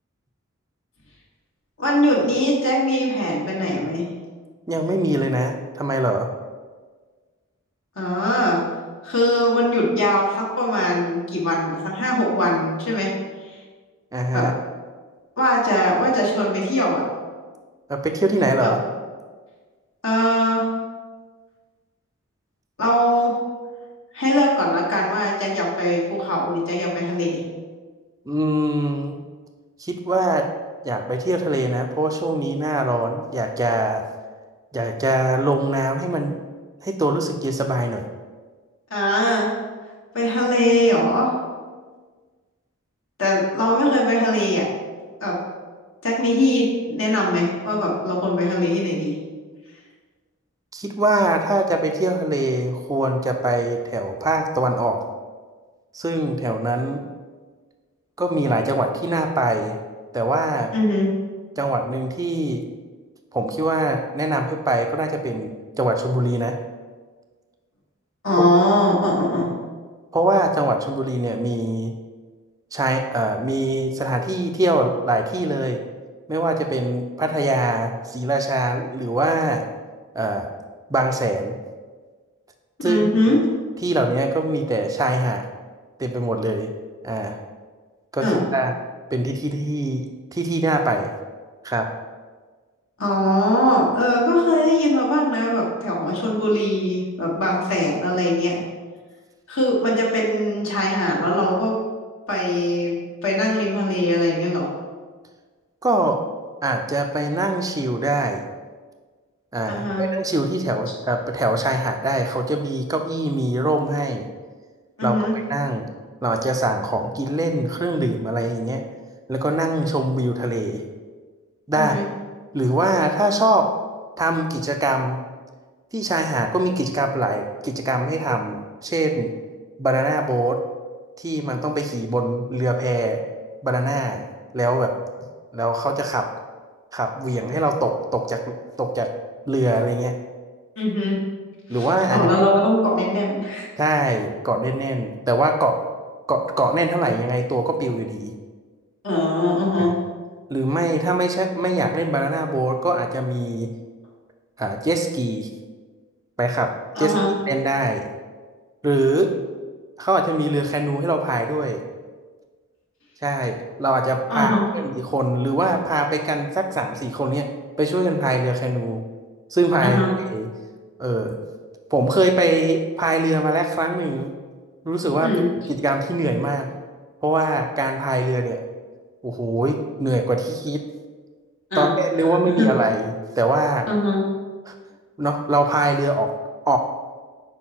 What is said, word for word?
วันหยุดนี้แจ็คมีแผนไปไหนไหมยังไม่มีเลยนะทำไมเหรออ๋อคือวันหยุดยาวสักประมาณกี่วันสักห้าหกวันใช่ไหมอ่าฮะแบบว่าจะว่าจะชวนไปเที่ยวอ่ะเอาไปเที่ยวที่ไหนเหรอแบบเออเราให้เลือกก่อนละกันว่าจะอยากไปภูเขาหรือจะอยากไปทะเลอืมคิดว่าอยากไปเที่ยวทะเลนะเพราะว่าช่วงนี้หน้าร้อนอยากจะอยากจะลงน้ำให้มันให้ตัวรู้สึกเย็นสบายหน่อยอ่าไปทะเลเหรอแต่เราไม่เคยไปทะเลอ่ะแบบแจ็คมีที่แนะนำไหมว่าแบบเราควรไปทะเลที่ไหนดีคิดว่าถ้าจะไปเที่ยวทะเลควรจะไปแถวภาคตะวันออกซึ่งแถวนั้นก็มีหลายจังหวัดที่น่าไปแต่ว่าอือฮึจังหวัดหนึ่งที่ผมคิดว่าแนะนำให้ไปก็น่าจะเป็นจังหวัดชลบุรีนะอ๋ออ๋ออ๋อเพราะว่าจังหวัดชลบุรีเนี่ยมีชายเอ่อมีสถานที่เที่ยวหลายที่เลยไม่ว่าจะเป็นพัทยาศรีราชาหรือว่าเอ่อบางแสนซึ่งอือฮึที่เหล่านี้ก็มีแต่ชายหาดเต็มไปหมดเลยอ่าก็อ่า คิดว่าเป็นที่ที่ที่ที่ที่น่าไปครับอ๋อเออก็เคยได้ยินมาบ้างนะแบบแถวชลบุรีแบบบางแสนอะไรเงี้ยคือมันจะเป็นชายหาดแล้วเราก็ไปไปนั่งริมทะเลอะไรเงี้ยเหรอก็อาจจะไปนั่งชิลได้อ่าอ่าฮะไปนั่งชิลที่แถวเอ่อแถวชายหาดได้เขาจะมีเก้าอี้มีร่มให้เราก็อือฮึไปนั่งเราอาจจะสั่งของกินเล่นเครื่องดื่มอะไรอย่างเงี้ยแล้วก็นั่งชมวิวทะเลได้อือฮึหรือว่าถ้าชอบทำกิจกรรมที่ชายหาดก็มีกิจกรรมหลายกิจกรรมให้ทำเช่นบานาน่าโบ๊ทที่มันต้องไปขี่บนเรือแพบานาน่าแล้วแบบแล้วเขาจะขับขับเหวี่ยงให้เราตกตกจากตกจากเรืออะไรเงี้ยอือฮึหรือว่าอาจจะอ๋อแล้วเราก็ต้องเกาะแน่นได้เกาะแน่นๆแต่ว่าเกาะเกาะเกาะแน่นเท่าไหร่ยังไงตัวก็ปลิวอยู่ดีๆอ๋ออือฮึหรือไม่ถ้าไม่ใช่ไม่อยากเล่นบานาน่าโบ๊ทก็อาจจะมีอ่าเจ็ตสกีไปขับเจ็ตสอ่าฮะกีเล่นได้หรือเขาอาจจะมีเรือแคนูให้เราพายด้วยใช่เราอาจจะพาอ่าฮะเพื่อนอีกคนหรือว่าพาไปกันสักสามสี่คนเนี่ยไปช่วยกันพายเรือแคนูซึ่งพายอ่าฮะเออผมเคยไปพายเรือมาแล้วครั้งหนึ่งรู้สึกว่าอืเป็นกิจมกรรมที่เหนื่อยมากเพราะว่าการพายเรือเนี่ยโอ้โหเหนื่อยกว่าที่คิดตอ่อนแรกนึกว่าไม่มีอะไราแต่ว่าอ่าฮะเนาะเราพายเรือออกออก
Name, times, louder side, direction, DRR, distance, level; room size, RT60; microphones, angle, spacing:
voice 1, 1.8-4.1 8.0-8.6 9.0-13.1 13.5-13.6 14.3-14.5 15.4-17.0 18.6-18.7 20.0-20.7 22.8-23.4 24.1-27.4 38.9-39.5 40.1-41.4 43.2-44.7 45.2-45.4 46.0-49.2 60.7-61.1 68.2-69.5 82.8-83.4 88.2-88.4 93.0-98.6 99.5-101.8 102.3-103.0 103.2-104.7 109.7-110.1 115.0-115.4 121.8-122.1 140.8-141.2 141.7-143.7 149.0-150.0 156.9-157.3 164.3-164.7 169.8-170.1 175.2-175.5 181.7-181.9 182.4-182.7 183.9-184.2, left 1 dB, 65° left, -3 dB, 1.3 m, -20 dB
voice 2, 4.7-6.3 14.1-14.5 17.9-18.8 28.3-29.2 29.8-30.5 30.8-34.0 34.7-36.4 36.8-38.0 50.7-55.0 55.9-57.0 58.2-59.8 60.1-60.7 61.6-62.6 63.3-66.6 68.4-68.5 70.1-71.9 72.7-75.8 76.3-79.6 80.1-80.5 80.9-81.6 82.8-83.0 83.8-85.4 86.0-86.7 87.0-87.4 88.1-88.7 89.1-91.1 91.6-91.9 105.8-106.2 106.6-108.4 109.5-114.3 115.0-115.9 116.2-118.8 119.3-120.8 121.7-122.0 122.5-123.7 124.2-125.2 125.9-129.3 129.8-130.6 131.2-133.2 133.6-134.2 134.5-135.0 135.5-136.3 136.9-139.1 139.5-140.1 141.7-142.3 143.8-145.8 146.3-148.3 149.8-149.9 150.5-153.7 154.6-155.5 156.4-157.1 157.5-158.1 158.8-159.4 160.0-161.8 163.2-167.5 167.8-169.0 169.5-170.5 171.0-171.4 171.9-174.3 174.8-175.3 175.7-176.7 177.2-178.6 179.2-180.9 181.8-183.9 184.7-184.8 185.2-186.3 186.7-186.8, right 1 dB, 15° right, 5 dB, 0.5 m, -22 dB
4.9 x 4.3 x 5.7 m, 1.4 s
head